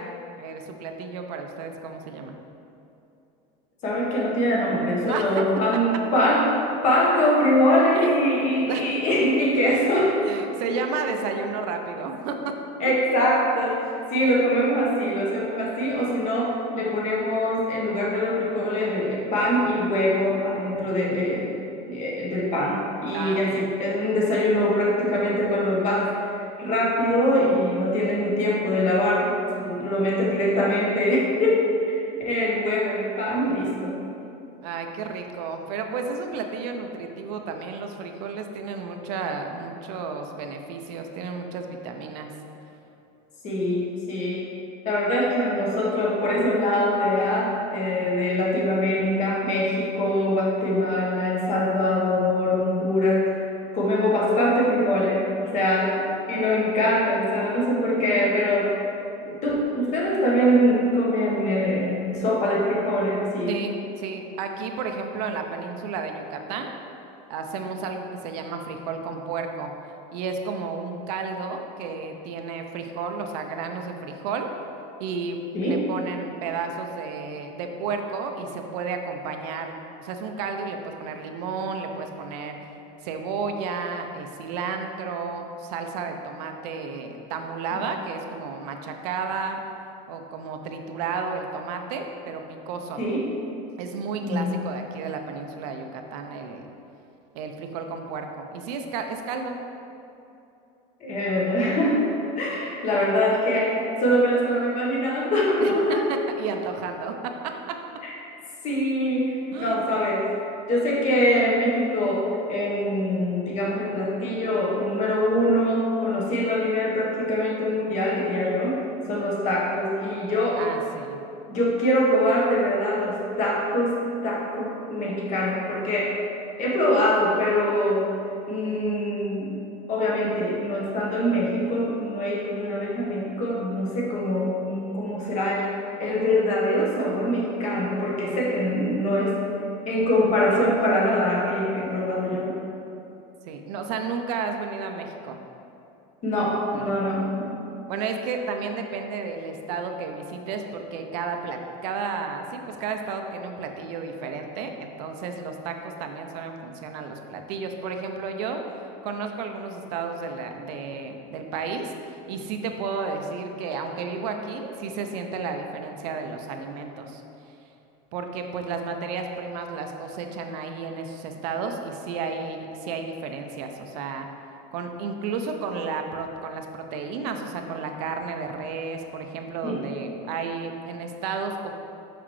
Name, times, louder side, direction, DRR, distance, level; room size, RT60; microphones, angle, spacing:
voice 1, 0.0-2.3 5.0-5.4 7.9-9.0 10.2-12.5 23.1-23.7 29.9-30.1 34.6-42.3 63.5-66.7 67.3-69.7 70.1-74.5 75.0-79.7 80.0-82.6 83.0-89.6 90.1-93.0 93.8-96.6 97.3-99.6 105.6-107.7 109.5-109.8 120.6-121.2 143.5-145.4 146.7-147.0 147.9-158.6 159.0-167.2 168.1-174.3 174.7-181.7, right 5 dB, 75° right, 5 dB, 0.6 m, -32 dB
voice 2, 3.8-6.5 6.8-10.1 10.7-10.8 12.8-21.5 21.9-34.0 43.4-44.5 44.8-53.5 53.7-58.9 59.2-63.6 75.5-75.8 87.7-87.8 93.0-93.2 94.2-94.5 101.0-102.1 102.4-106.0 108.0-108.1 108.6-110.4 110.7-118.8 119.1-120.6 121.5-126.2 126.6-128.1 128.5-129.6 129.9-139.4 139.9-142.6 146.2-147.5 179.6-179.8, left 1 dB, 35° left, -3 dB, 1.3 m, -23 dB
6.0 x 5.6 x 3.1 m, 2.8 s
supercardioid pair, 155°, 20 cm